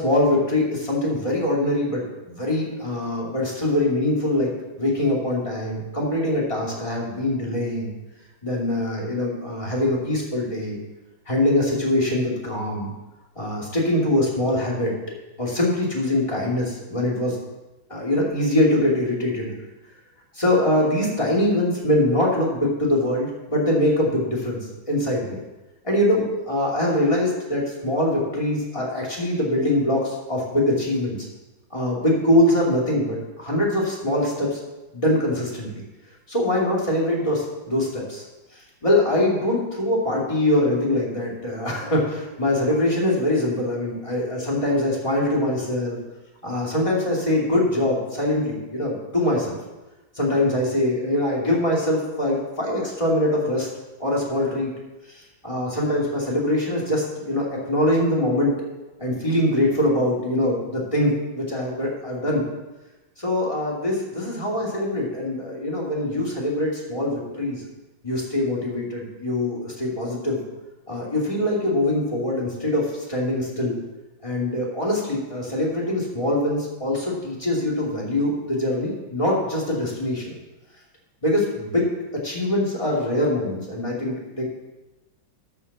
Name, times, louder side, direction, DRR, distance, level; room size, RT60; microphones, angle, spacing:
voice 1, 0.0-4.5 4.8-7.9 8.4-10.8 11.3-12.9 13.4-14.9 15.4-17.4 17.9-19.5 20.3-24.6 24.9-25.4 25.8-31.3 31.7-34.6 34.9-35.8 36.3-38.2 38.8-46.0 46.4-49.6 50.2-53.7 54.0-54.7 55.1-58.5 59.0-62.4 63.2-67.6 68.0-70.4 70.9-73.8 74.2-80.3 81.2-82.0 82.2-84.4, left 1 dB, 15° left, -4 dB, 2.7 m, -23 dB
13.0 x 5.8 x 6.1 m, 1.1 s
omnidirectional pair, 2.1 m